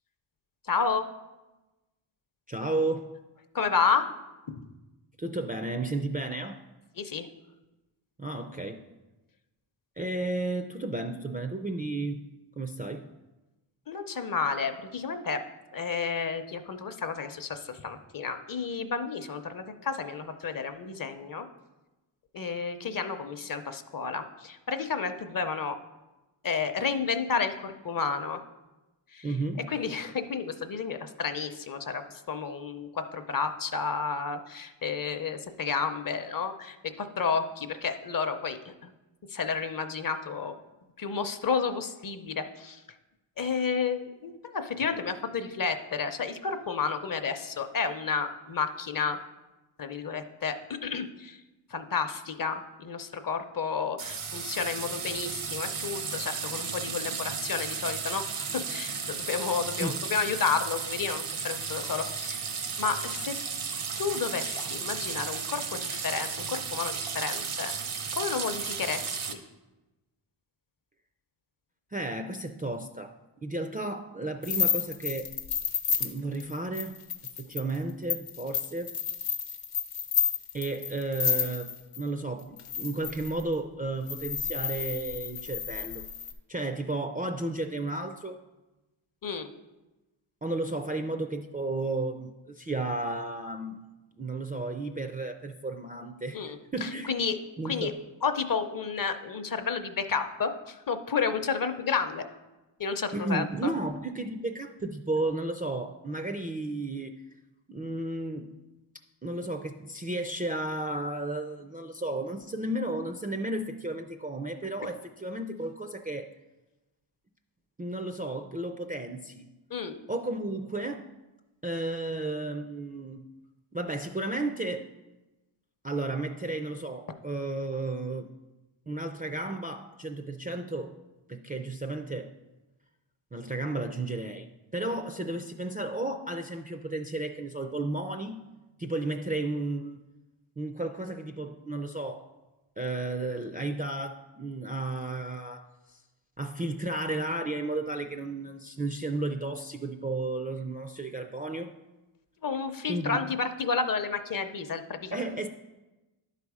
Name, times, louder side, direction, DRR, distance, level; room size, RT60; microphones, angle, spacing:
voice 1, 0.7-1.1 3.5-4.0 7.0-7.3 13.9-15.4 15.7-21.4 22.3-25.8 26.4-28.4 29.1-29.3 29.7-38.9 39.3-40.5 41.0-42.8 43.4-49.2 49.8-50.6 50.8-51.4 51.7-62.4 62.8-63.3 64.0-67.8 68.1-69.4 89.2-89.5 96.3-97.4 97.6-97.9 98.2-102.2 102.8-103.4 119.7-120.0 152.4-155.2, left 5 dB, 45° left, 8 dB, 0.6 m, -31 dB
voice 2, 2.5-3.2 5.2-6.6 8.2-8.9 10.0-12.2 12.6-13.1 29.2-29.7 59.8-60.1 71.9-75.3 76.0-77.0 77.4-79.0 80.5-86.1 86.5-88.4 90.4-93.9 94.2-97.1 97.6-98.0 103.1-107.2 107.7-108.5 109.2-116.3 117.8-119.5 120.1-121.1 121.6-123.2 123.7-124.9 125.8-128.3 128.9-131.0 131.3-132.3 133.3-138.4 138.8-140.0 140.6-142.3 142.8-145.7 146.4-151.7 152.9-153.2 155.1-155.5, right 2 dB, 20° right, 4 dB, 0.3 m, -33 dB
sound 1, 54.0-69.3, right 6 dB, 80° right, 0.9 m, -34 dB
sound 2, 74.4-82.0 82.6-83.4 84.1-86.3, left 7 dB, 85° left, 0.8 m, -31 dB
11.0 x 4.1 x 4.8 m, 1.1 s
wide cardioid pair, 95°, 49 cm